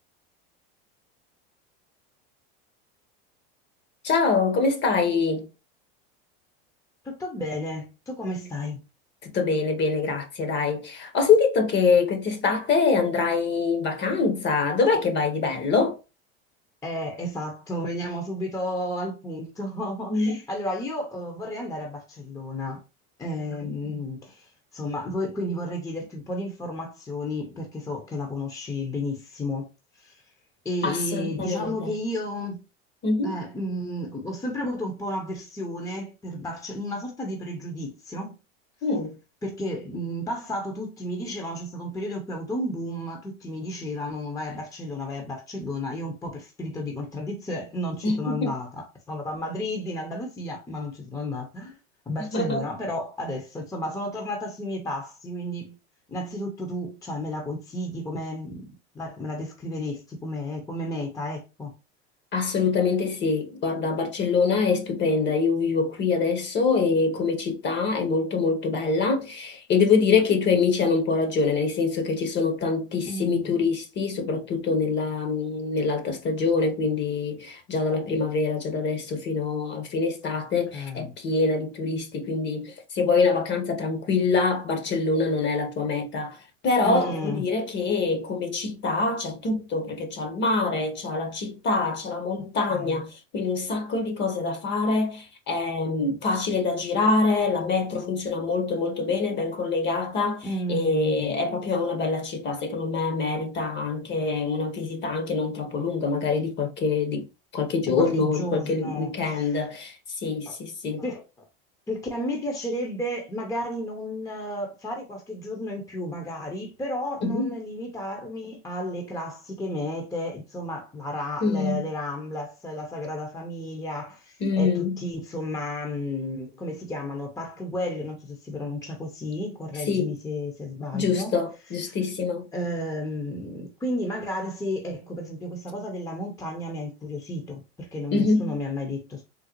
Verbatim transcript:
Ciao, come stai? Tutto bene, tu come stai? Tutto bene, bene, grazie, dai. Ho sentito che quest'estate andrai in vacanza. Dov'è che vai di bello? Eh, esatto, veniamo subito al punto. Allora, io eh, vorrei andare a Barcellona. Ehm, insomma, vo- quindi vorrei chiederti un po' di informazioni perché so che la conosci benissimo. E diciamo che Assolutamente. io Mhm. eh, mh, ho sempre avuto un po' un'avversione per Barcellona, una sorta di pregiudizio Mm. perché mh, in passato tutti mi dicevano, c'è stato un periodo in cui ho avuto un boom, tutti mi dicevano vai a Barcellona, vai a Barcellona, io un po' per spirito di contraddizione non ci sono andata, sono andata a Madrid, in Andalusia, ma non ci sono andata a Barcellona, però adesso insomma sono tornata sui miei passi, quindi innanzitutto tu cioè, me la consigli, come la, me la descriveresti come, come meta, ecco. Assolutamente sì, guarda, Barcellona è stupenda, io vivo qui adesso e come città è molto molto bella e devo dire che i tuoi amici hanno un po' ragione, nel senso che ci sono tantissimi Mm, turisti, soprattutto nella- nell'alta stagione, quindi già dalla primavera, già da adesso fino a fine estate ok. è piena di turisti, quindi se vuoi una vacanza tranquilla, Barcellona non è la tua meta. Però devo Mm, dire che come città c'è tutto, perché c'è il mare, c'è la città, c'è la ok. montagna, quindi un sacco di cose da fare, è mm, facile da girare, la metro funziona molto molto bene, ben collegata e Mm. è proprio una bella città. Secondo me merita anche una visita anche non troppo lunga, magari di qualche, di qualche Di qualche giorno, di qualche giorno. weekend. Sì, sì, sì. Per- perché a me piacerebbe magari non eh, fare qualche giorno in più, magari, però non Mhm. limitarmi alle classiche mete, insomma, la Ra- le, le Mm. Ramblas, la Sagrada Famiglia, e Mm. tutti, insomma, mh, come si chiamano? Park Güell, non so se si pronuncia così, correggimi Sì, se, se sbaglio. giusto, giustissimo. Ehm, quindi magari se, ecco, per esempio questa cosa della montagna mi ha incuriosito, perché non- nessuno Mhm. mi ha mai detto.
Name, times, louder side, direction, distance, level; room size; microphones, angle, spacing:
voice 1, 4.0-5.5 9.2-15.9 20.1-20.4 23.9-24.0 30.8-31.9 33.0-33.3 38.8-39.2 48.0-48.5 52.2-52.7 62.3-107.3 107.5-111.0 117.2-117.5 121.4-121.9 124.4-125.0 129.8-130.1 130.9-132.4 138.1-138.6, left 4 dB, 35° left, 0.9 m, -25 dB
voice 2, 7.0-8.8 16.8-22.8 23.2-29.7 30.0-30.2 30.6-32.6 33.2-38.3 39.4-51.7 52.1-55.8 56.1-58.7 58.9-61.7 73.1-73.5 80.7-81.1 86.8-87.4 92.7-93.0 100.4-101.3 107.8-109.6 110.5-110.6 111.0-111.2 111.9-131.3 131.9-132.0 132.5-139.2, left 1 dB, 10° left, 0.7 m, -32 dB
3.8 x 2.0 x 2.9 m
supercardioid pair, 110°, 31 cm